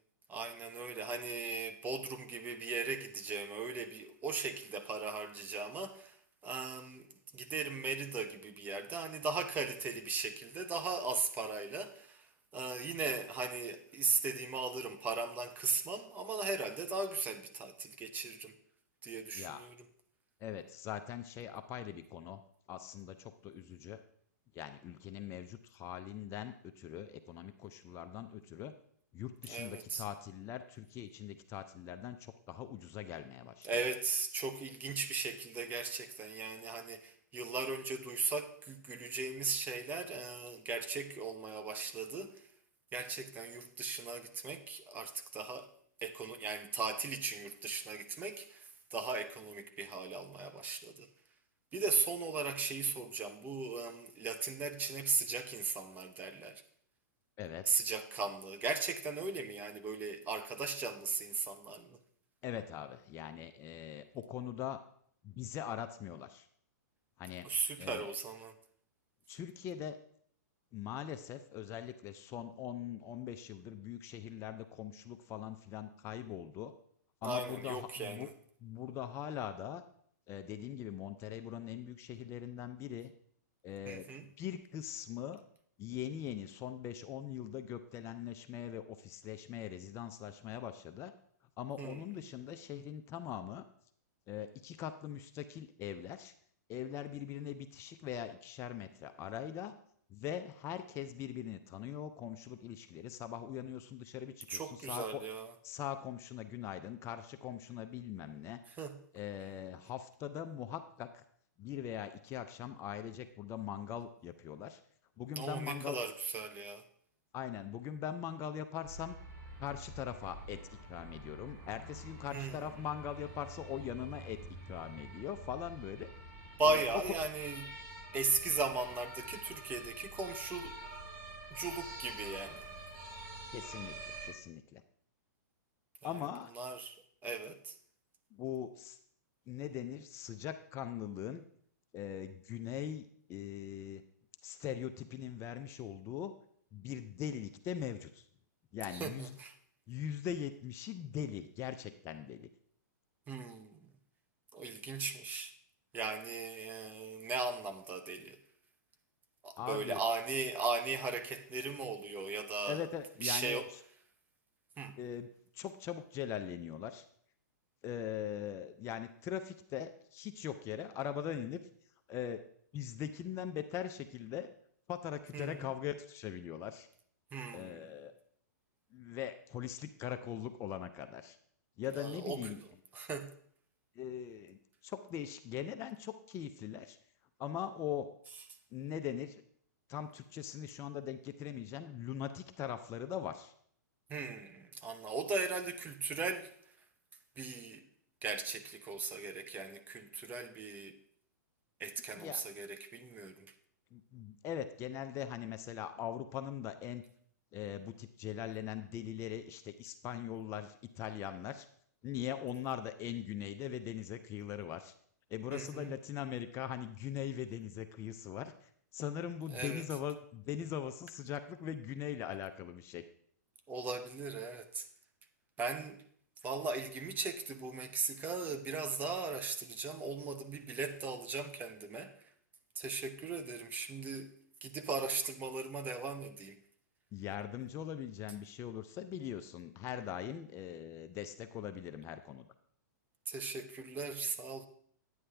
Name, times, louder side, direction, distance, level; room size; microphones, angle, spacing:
voice 1, 0.3-6.2 6.4-12.3 12.5-18.6 19.0-19.8 29.5-30.0 33.6-42.4 42.9-45.7 46.0-51.1 51.7-56.6 57.7-62.0 67.4-68.6 77.2-78.3 83.9-84.2 91.8-92.0 104.5-105.5 108.7-109.0 115.4-116.8 122.3-122.6 126.6-127.7 128.1-130.8 131.5-132.7 136.0-136.2 136.6-137.0 137.2-137.8 148.9-149.5 153.3-153.9 154.5-155.5 155.9-158.4 159.4-162.8 163.2-163.7 164.8-165.0 175.3-175.7 177.3-177.9 182.0-182.6 182.9-183.3 194.1-196.5 197.4-197.9 198.2-201.0 201.8-203.5 215.5-215.9 219.5-219.8 223.7-224.9 225.6-226.0 226.4-232.1 232.8-234.3 234.6-236.6 243.3-244.6, right 4 dB, 15° right, 0.7 m, -38 dB
voice 2, 20.4-22.4 22.7-24.0 24.5-28.7 29.1-33.7 57.4-57.7 62.4-64.8 65.2-66.5 67.2-67.5 67.8-68.1 69.3-70.0 70.7-76.7 77.2-78.3 78.6-79.8 80.3-83.1 83.6-85.4 85.8-91.1 91.6-93.6 94.3-96.3 96.7-99.7 100.1-105.2 105.6-108.6 109.1-111.2 111.6-114.8 115.2-116.0 117.3-119.2 119.6-124.4 124.7-126.1 126.6-126.8 133.5-134.8 136.0-136.5 138.3-139.0 139.5-141.4 141.9-144.0 144.4-146.3 146.7-148.3 148.7-149.4 149.9-152.5 159.6-160.0 162.7-163.6 165.0-165.3 165.5-167.0 167.8-171.6 172.1-172.4 172.7-174.5 174.9-176.9 177.5-178.1 178.9-181.4 181.8-182.6 184.0-187.0 187.4-188.1 188.7-189.4 189.9-193.5 202.1-202.4 203.9-207.0 207.5-211.7 212.0-214.9 215.3-223.0 237.1-242.5, left 10 dB, 25° left, 0.6 m, -41 dB
sound 1, 118.8-134.3, right 1 dB, 35° right, 3.9 m, -48 dB
9.8 x 9.5 x 3.4 m
hypercardioid pair, 135°, 10 cm